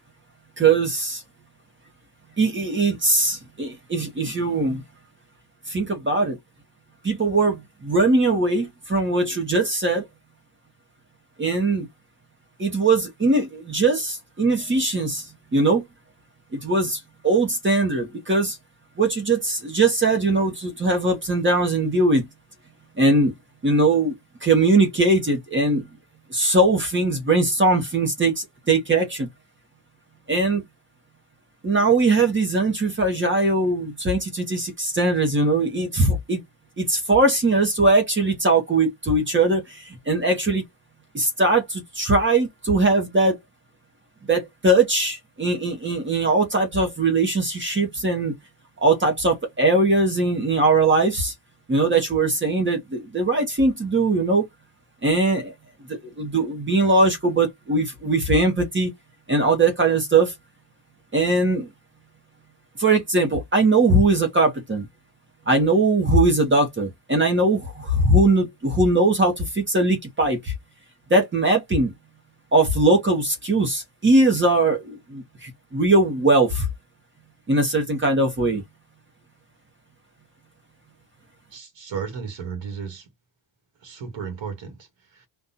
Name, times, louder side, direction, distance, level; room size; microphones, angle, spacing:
voice 1, 0.6-1.2 2.4-4.8 5.7-6.4 7.0-10.0 11.4-11.9 12.6-15.2 15.5-15.8 16.5-18.6 19.0-22.3 23.0-23.3 23.6-24.1 24.4-25.9 26.3-29.3 30.3-30.6 31.6-36.4 36.8-40.6 41.1-43.4 44.3-48.3 48.8-51.3 51.7-54.4 55.0-55.5 55.9-58.9 59.3-60.3 61.1-61.7 62.8-64.9 65.5-70.5 71.1-71.9 72.5-76.7 77.5-78.6, right 2 dB, 25° right, 1.1 m, -20 dB
voice 2, 81.5-83.1 83.8-84.9 85.1-85.3, right 6 dB, 60° right, 1.7 m, -34 dB
3.8 x 2.5 x 4.2 m
wide cardioid pair, 180°, 49 cm